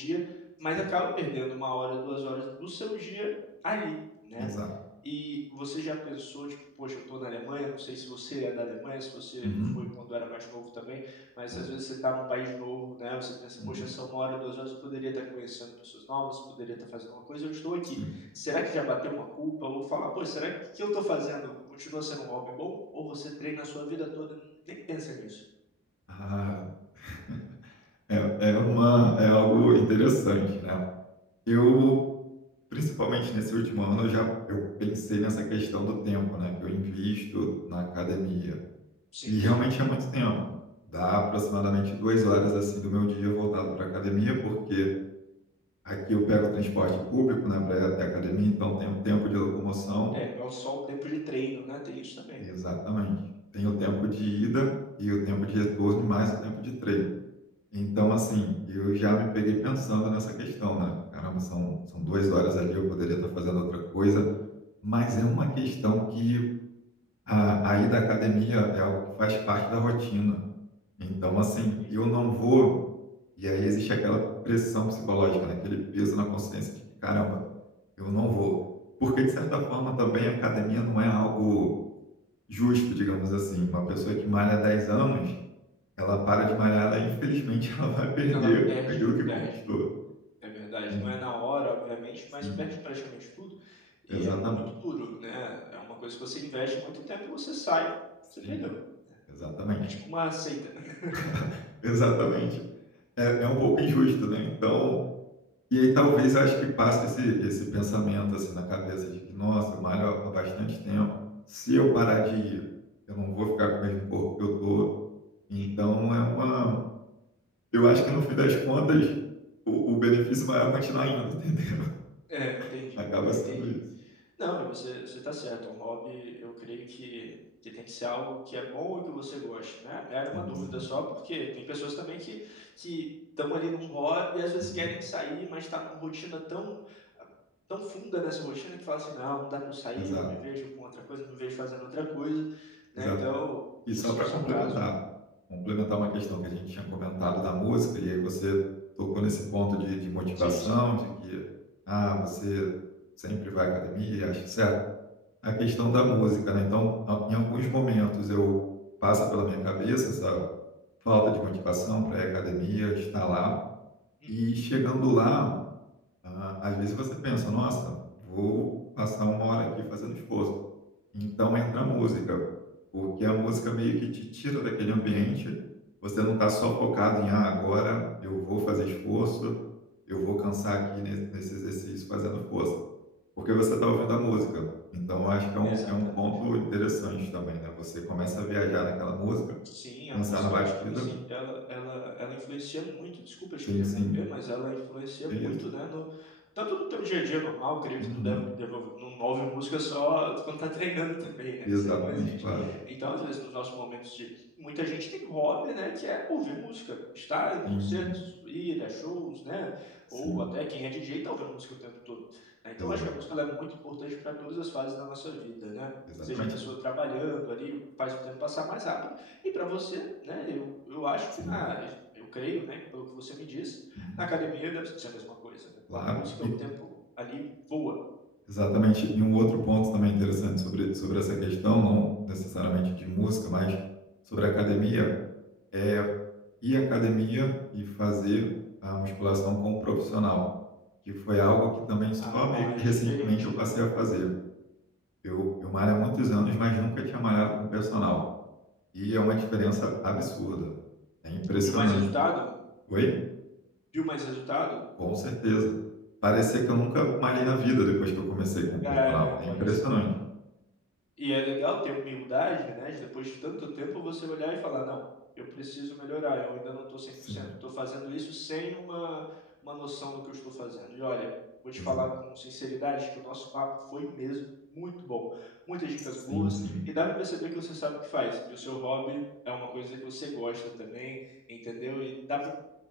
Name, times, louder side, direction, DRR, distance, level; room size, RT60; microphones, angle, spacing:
voice 1, 0.0-3.3 3.6-4.0 4.3-4.5 5.0-6.5 6.8-24.4 24.7-25.4 39.1-39.5 50.1-52.4 71.8-72.0 88.3-88.9 89.3-89.5 90.4-97.9 98.5-98.7 100.1-101.3 115.6-115.7 122.3-123.7 124.4-127.4 127.7-133.1 133.4-137.0 137.7-143.6 143.9-144.7 150.4-150.7 164.2-164.3 185.6-186.2 189.7-204.3 204.6-215.9 216.2-225.6 225.9-226.9 227.2-227.4 227.7-227.9 242.2-243.6 251.5-252.5 253.9-254.8 258.8-259.9 261.2-265.0 265.4-271.3 271.6-273.7 273.9-274.4 274.7-276.6 276.9-282.5, left 1 dB, 30° left, -4 dB, 3.5 m, -35 dB
voice 2, 4.4-4.7 9.4-9.7 11.5-11.6 13.6-13.9 18.0-18.1 26.1-26.7 27.0-27.4 27.6-27.7 28.1-30.8 31.5-32.0 32.7-38.6 39.3-40.5 40.9-44.9 45.8-50.2 52.4-53.2 53.5-54.7 55.0-57.1 57.7-64.2 64.8-66.4 67.3-70.4 71.0-72.7 73.4-74.2 74.4-76.7 77.0-77.4 78.0-78.5 79.0-81.7 82.5-85.3 86.0-88.6 89.0-89.4 89.7-89.8 90.9-91.0 92.4-92.6 94.1-94.6 98.4-98.6 99.3-99.8 101.1-102.6 103.2-105.0 105.7-111.1 111.5-112.6 113.1-114.8 115.5-116.8 117.7-119.1 119.7-121.9 123.0-123.8 130.3-130.8 134.7-134.8 140.0-140.3 142.9-143.2 143.9-144.9 145.5-148.6 149.0-151.4 151.9-152.7 153.2-154.7 155.4-158.5 159.0-160.4 161.0-163.5 164.3-165.5 166.2-168.0 168.2-168.6 169.0-170.5 171.1-172.4 172.9-175.5 176.0-179.5 180.1-182.7 183.4-184.6 184.9-189.4 190.1-191.1 193.7-194.1 195.3-195.5 198.0-198.4 201.6-202.6 207.6-208.1 210.2-210.4 212.8-213.0 216.2-216.5 221.4-221.5 224.0-224.2 225.9-226.1 226.4-226.5 228.5-233.8 234.3-235.1 235.7-236.1 236.6-238.5 238.8-240.4 241.1-244.3 245.2-248.2 248.9-250.7 251.2-252.0 252.9-253.1 255.0-255.7 256.2-258.8 259.1-260.1 267.3-267.5 271.8-271.9 276.3-276.8, equal, 65° left, -2 dB, 3.2 m, -27 dB
17.5 x 6.9 x 5.5 m, 0.87 s
head